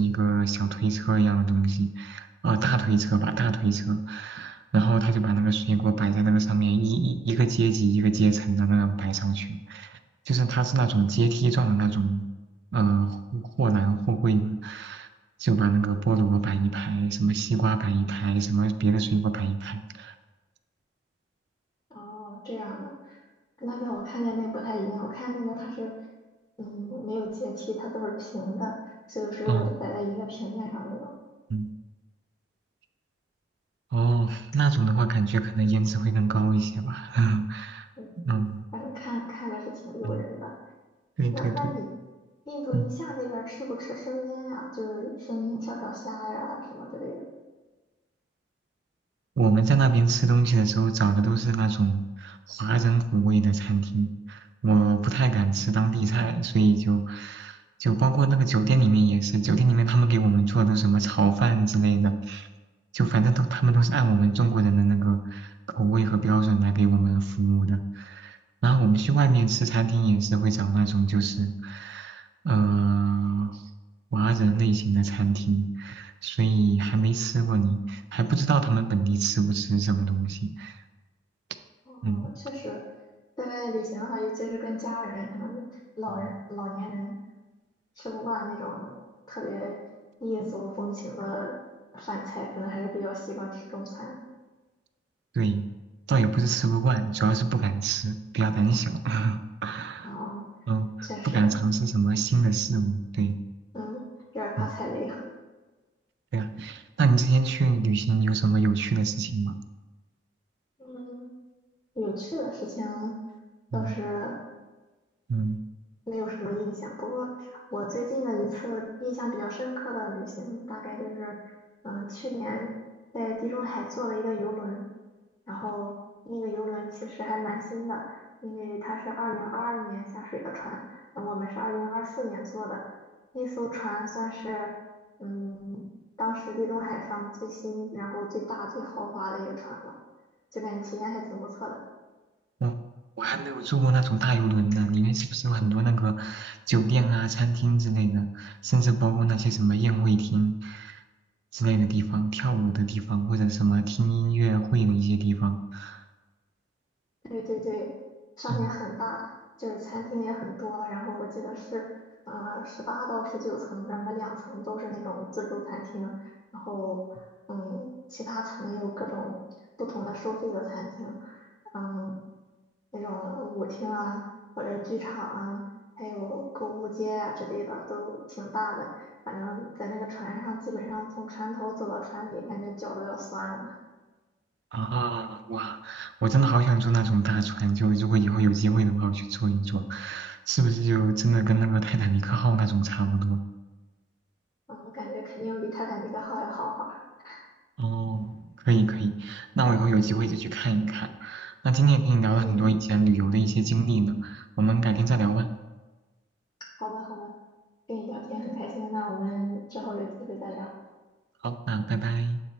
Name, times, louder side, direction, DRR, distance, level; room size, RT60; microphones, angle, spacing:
voice 1, 0.0-10.0 10.3-12.3 12.7-15.1 15.4-20.1 29.5-29.7 31.5-31.7 33.9-37.9 38.3-38.6 40.0-40.2 41.2-41.7 42.7-42.9 49.4-62.5 62.9-65.5 65.8-68.4 68.6-73.6 74.1-80.7 82.0-82.3 95.3-95.7 96.1-100.1 100.7-103.4 104.6-104.7 106.3-109.5 113.7-113.9 115.3-115.6 142.6-142.7 143.2-151.0 151.5-156.0 158.5-158.7 184.7-193.4 197.8-198.4 198.6-205.5 211.4-212.4, right 4 dB, 70° right, 10 dB, 0.4 m, -24 dB
voice 2, 21.9-23.2 23.6-25.9 26.6-28.8 29.1-31.1 38.0-38.1 38.7-40.5 41.3-41.9 42.5-47.2 81.9-82.8 83.4-85.6 86.0-87.2 88.0-89.8 90.2-91.5 91.9-94.2 100.0-100.5 101.0-101.5 103.7-104.0 104.3-105.3 110.8-111.3 112.0-113.2 113.7-114.4 116.1-121.4 121.8-122.7 123.1-124.9 125.5-126.0 126.2-132.8 133.3-134.7 135.2-135.8 136.2-139.9 140.5-141.8 157.3-157.9 158.4-159.2 159.6-161.9 162.3-169.4 169.8-171.5 171.7-172.2 172.9-174.3 174.6-175.7 176.0-183.8 194.7-197.0 197.2-197.4 202.4-202.7 206.8-207.4 207.9-210.7, equal, 20° left, -2 dB, 0.7 m, -34 dB
8.3 x 3.0 x 4.1 m, 1.2 s
head